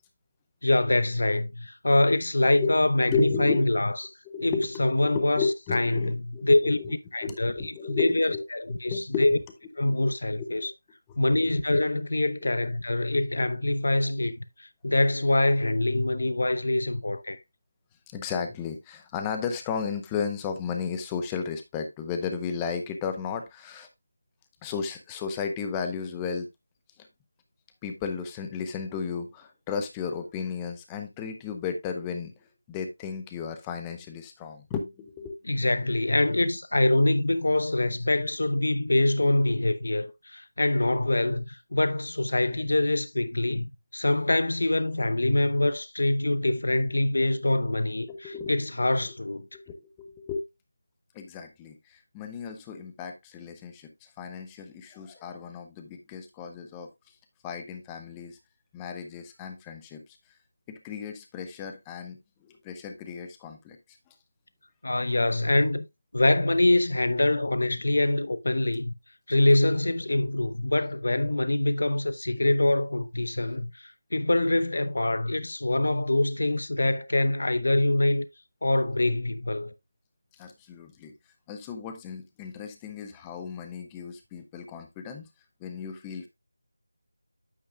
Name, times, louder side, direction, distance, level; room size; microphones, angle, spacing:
voice 1, 0.6-3.9 4.4-5.5 5.7-6.8 7.1-9.4 9.8-10.7 11.2-14.3 14.6-17.4 35.5-49.5 64.8-65.9 66.1-68.9 69.3-78.3 78.6-79.7, left 2 dB, 70° left, 0.8 m, -24 dB
voice 2, 3.1-3.7 4.3-6.9 7.2-8.4 8.9-9.3 10.6-10.7 11.1-11.5 18.1-23.9 24.6-26.5 27.8-32.3 32.7-35.4 48.1-48.6 49.7-50.5 51.1-56.9 57.4-58.4 58.7-60.0 60.7-62.2 62.5-63.8 64.1-64.2 80.3-81.1 81.5-85.3 85.6-86.3, left 5 dB, 10° left, 0.7 m, -34 dB
8.7 x 8.3 x 2.3 m
figure-of-eight pair, 175°, 0 cm